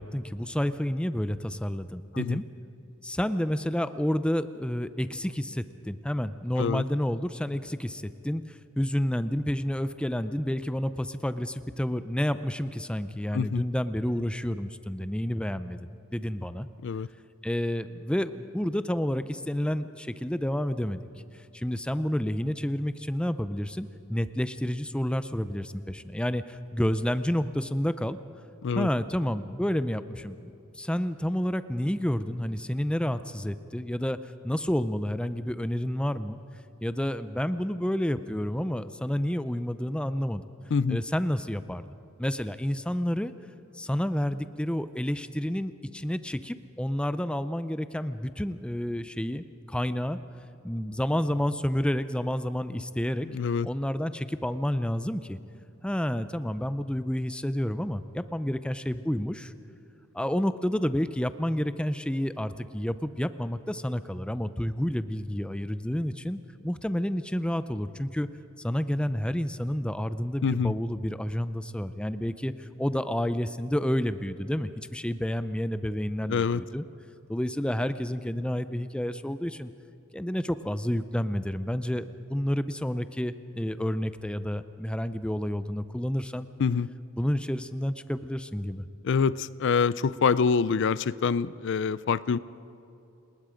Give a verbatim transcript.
yaptın ki bu sayfayı niye böyle tasarladın dedim. Sen de mesela orada e, eksik hissettin hemen. Normalde evet. Ne olur? Sen eksik hissettin, hüzünlendin, peşine öfkelendin. Belki bana pasif agresif bir tavır. Ne yapmışım ki sanki? Yani hı hı. dünden beri uğraşıyorum üstünde. Neyini beğenmedin? Dedin bana. Evet. E, ve burada tam olarak istenilen şekilde devam edemedik. Şimdi sen bunu lehine çevirmek için ne yapabilirsin? Netleştirici sorular sorabilirsin peşine. Yani gözlemci noktasında kal. Evet. Ha tamam böyle mi yapmışım? Sen tam olarak neyi gördün? Hani seni ne rahatsız etti? Ya da nasıl olmalı? Herhangi bir önerin var mı? Ya da ben bunu böyle yapıyorum ama sana niye uymadığını anlamadım. Ee, sen nasıl yapardın? Mesela insanları sana verdikleri o eleştirinin içine çekip onlardan alman gereken bütün e, şeyi, kaynağı zaman zaman sömürerek, zaman zaman isteyerek evet. onlardan çekip alman lazım ki ha tamam ben bu duyguyu hissediyorum ama yapmam gereken şey buymuş. O noktada da belki yapman gereken şeyi artık yapıp yapmamak da sana kalır ama duyguyla bilgiyi ayırdığın için muhtemelen için rahat olur. Çünkü sana gelen her insanın da ardında bir bavulu, bir ajandası var. Yani belki o da ailesinde öyle büyüdü değil mi? Hiçbir şeyi beğenmeyen ebeveynlerle evet. büyüdü. Dolayısıyla herkesin kendine ait bir hikayesi olduğu için kendine çok fazla yüklenme derim. Bence bunları bir sonraki e, örnekte ya da herhangi bir olay olduğunda kullanırsan hı hı. bunun içerisinden çıkabilirsin gibi. Evet, e, çok faydalı oldu gerçekten. E, farklı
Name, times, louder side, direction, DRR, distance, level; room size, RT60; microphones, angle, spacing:
voice 1, 0.0-2.4 3.0-16.7 17.4-21.0 21.3-28.2 28.8-36.4 36.8-40.4 40.9-43.3 43.7-50.2 50.6-53.3 53.6-55.4 55.8-59.5 60.1-68.3 68.6-76.8 77.3-79.7 80.1-86.5 87.2-88.8, equal, 5° left, 12 dB, 0.5 m, -30 dB
voice 2, 53.3-53.7 70.4-70.7 76.3-76.6 86.6-86.9 89.0-92.4, left 5 dB, 60° left, 18 dB, 0.4 m, -25 dB
29.5 x 19.5 x 5.1 m, 2.7 s
head